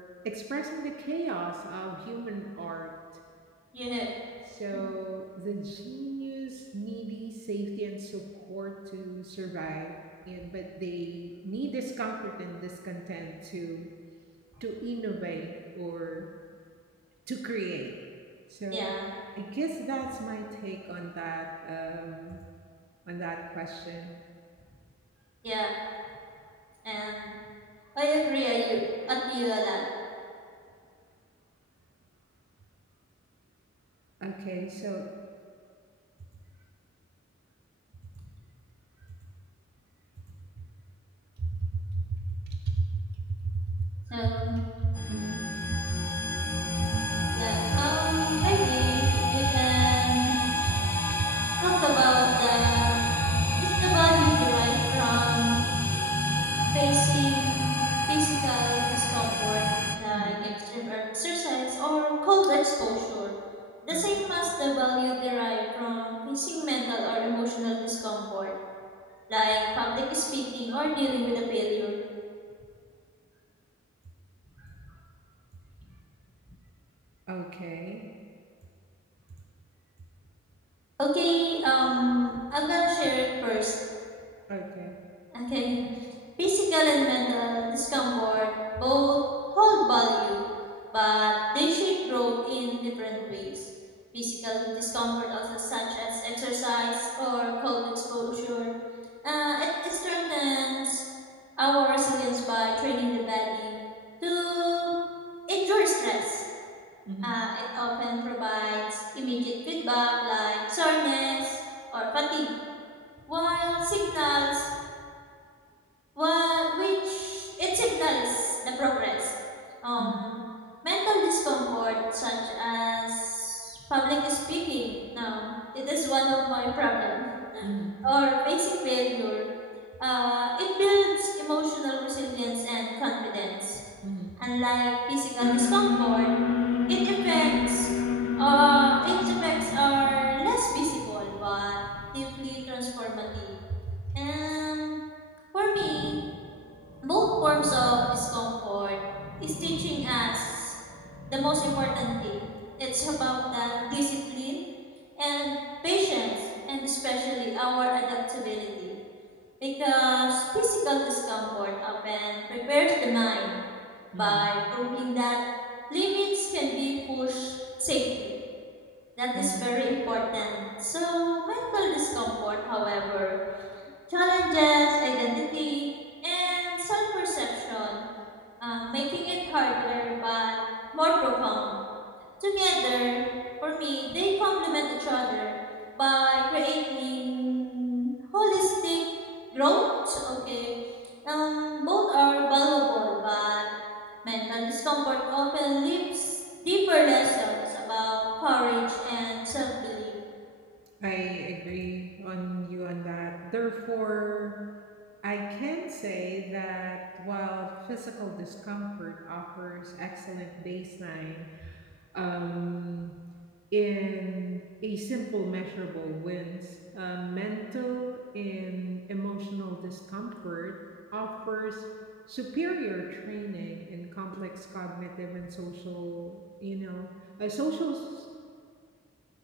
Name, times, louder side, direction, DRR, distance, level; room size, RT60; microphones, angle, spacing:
voice 1, 0.2-2.9 4.5-9.9 10.3-13.9 14.6-16.3 17.3-18.0 18.5-22.4 23.1-24.1 34.2-35.1 41.4-43.9 44.2-45.4 45.7-46.0 46.8-47.2 47.7-47.8 48.8-50.0 50.6-51.3 52.8-53.5 53.7-53.9 55.5-55.6 60.1-60.5 63.9-64.3 77.3-78.1 84.5-85.0 100.8-100.9 107.1-107.4 120.0-120.2 127.6-127.9 134.0-134.4 143.7-144.2 155.5-155.6 164.1-164.5 169.3-169.7 176.5-176.7 182.8-183.0 184.1-184.2 194.5-194.6 201.0-204.6 205.2-211.8 212.1-213.1 213.7-220.8 221.1-221.8 222.3-227.1 227.4-228.4, right 3 dB, 50° right, 3 dB, 0.5 m, -34 dB
voice 2, 3.7-4.1 4.7-4.8 18.7-19.1 25.4-25.7 26.8-27.3 28.0-28.8 29.1-29.8 44.1-44.5 47.4-50.4 51.6-53.0 53.8-55.6 56.7-57.7 58.1-59.6 60.0-63.3 63.8-68.5 69.3-72.0 81.0-83.7 85.3-86.1 86.4-88.5 88.8-89.2 89.5-90.4 90.9-93.7 94.1-98.7 99.2-101.0 101.6-103.8 104.2-104.9 105.5-106.4 107.2-111.6 111.9-112.5 113.3-114.7 116.2-119.3 119.8-120.4 120.8-127.3 127.5-127.7 128.0-129.4 130.0-133.8 134.4-136.3 136.9-137.9 138.4-141.8 142.1-143.5 144.1-145.0 145.5-146.2 147.0-149.0 149.4-150.7 151.3-152.5 152.8-154.7 155.2-155.5 155.8-158.9 159.6-163.6 164.2-165.4 165.9-167.5 167.8-168.4 169.2-173.4 173.8-175.9 176.2-178.0 178.6-180.6 180.9-181.8 182.4-183.3 183.6-185.5 186.0-189.0 189.5-190.7 191.2-193.6 194.2-196.3 196.6-200.1, right 1 dB, 10° right, -5 dB, 1.8 m, -27 dB
sound 1, 44.9-60.0, left 1 dB, 10° left, 0.3 m, -28 dB
Alarm, 135.4-142.5, left 7 dB, 90° left, 0.4 m, -28 dB
sound 2, 145.8-153.7, left 2 dB, 55° left, 1.5 m, -41 dB
12.0 x 4.9 x 5.1 m, 2.2 s
head